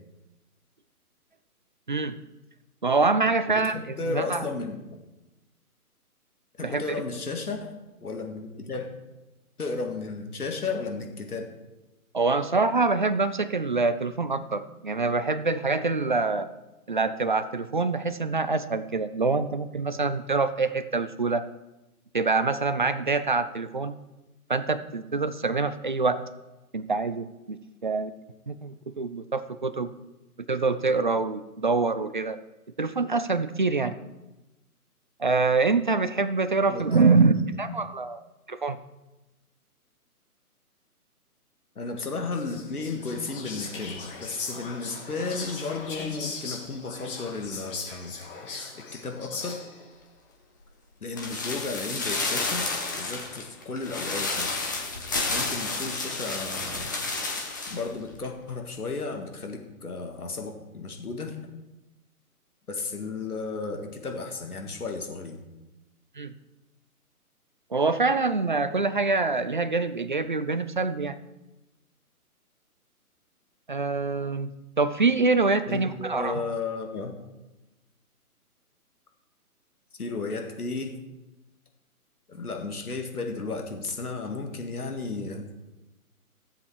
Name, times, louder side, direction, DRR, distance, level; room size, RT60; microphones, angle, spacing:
voice 1, 1.9-2.2 2.8-4.4 6.6-7.0 12.1-16.5 16.9-21.4 22.1-24.0 24.5-26.3 26.7-28.1 28.5-29.9 30.5-32.4 32.8-33.9 35.2-38.2 38.5-38.8 66.2-66.3 67.7-71.2 73.7-76.4, right 3 dB, 35° right, 13 dB, 0.4 m, -25 dB
voice 2, 4.0-4.8 6.6-8.9 9.6-11.5 36.7-37.1 41.8-48.1 48.8-49.6 51.0-52.7 53.0-54.5 55.3-56.9 57.7-61.4 62.7-65.4 75.7-77.1 80.0-81.0 82.3-85.5, left 3 dB, 75° left, 3 dB, 1.9 m, -34 dB
Whispering, 42.3-49.9, left 4 dB, 35° left, 2.7 m, -39 dB
sound 1, 51.2-57.9 58.1-58.2, left 3 dB, 15° left, 0.5 m, -31 dB
14.0 x 7.3 x 4.8 m, 1.0 s
figure-of-eight pair, 140°, 45 cm